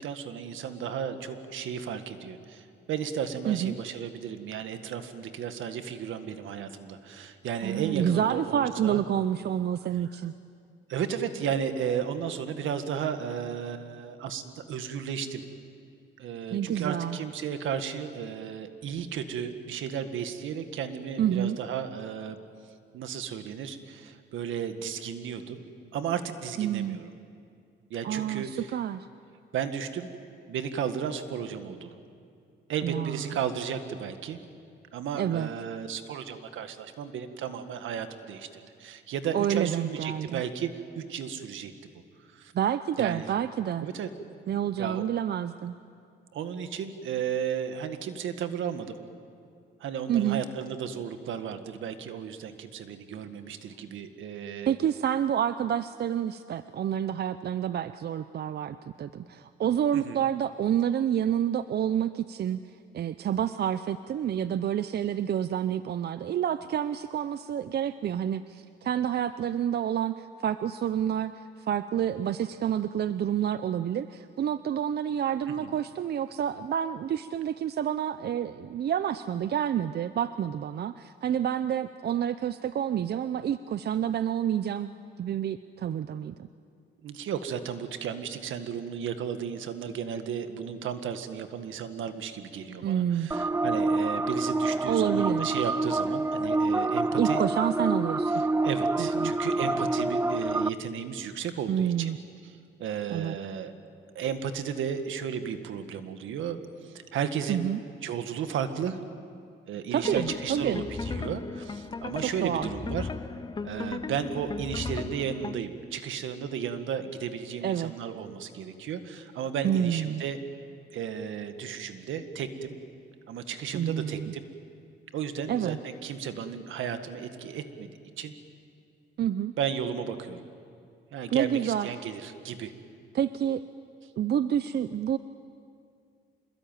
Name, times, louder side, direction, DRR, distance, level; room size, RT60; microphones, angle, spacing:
voice 1, 0.0-9.0 10.9-15.4 16.2-22.4 22.9-25.6 25.9-27.1 27.9-28.7 29.5-30.1 30.5-31.9 32.7-34.4 34.9-40.7 41.0-42.0 42.3-42.5 43.0-43.3 43.8-44.1 44.8-45.1 46.3-49.0 49.8-54.7 59.9-60.2 75.5-75.7 87.0-97.4 98.6-102.2 102.8-103.7 104.2-106.6 106.8-107.7 108.0-109.0 109.7-113.1 113.6-120.4 120.9-122.8 123.3-124.5 125.1-127.9 128.2-128.3 129.6-130.4 131.1-132.7, right 8 dB, 80° right, 9 dB, 1.8 m, -34 dB
voice 2, 7.6-10.3 16.5-17.2 21.2-21.6 26.6-27.0 28.0-29.1 32.8-33.4 35.1-35.5 39.3-40.4 42.5-43.9 44.5-45.7 50.1-50.4 54.6-62.6 62.9-84.9 85.2-86.5 92.8-93.3 94.8-95.5 97.1-98.3 99.0-99.3 101.7-102.2 103.1-103.4 107.5-107.8 109.9-110.8 112.2-112.7 117.6-117.9 119.6-120.2 123.7-124.3 125.5-125.8 129.2-129.5 131.3-131.9 133.1-133.6 134.2-135.2, right 9 dB, 55° right, 13 dB, 0.7 m, -28 dB
sound 1, 93.3-100.7, right 2 dB, 15° right, 0.6 m, -27 dB
sound 2, 110.0-115.6, left 4 dB, 20° left, 0.7 m, -36 dB
26.0 x 21.5 x 9.2 m, 2.4 s
cardioid pair, 90°, 20 cm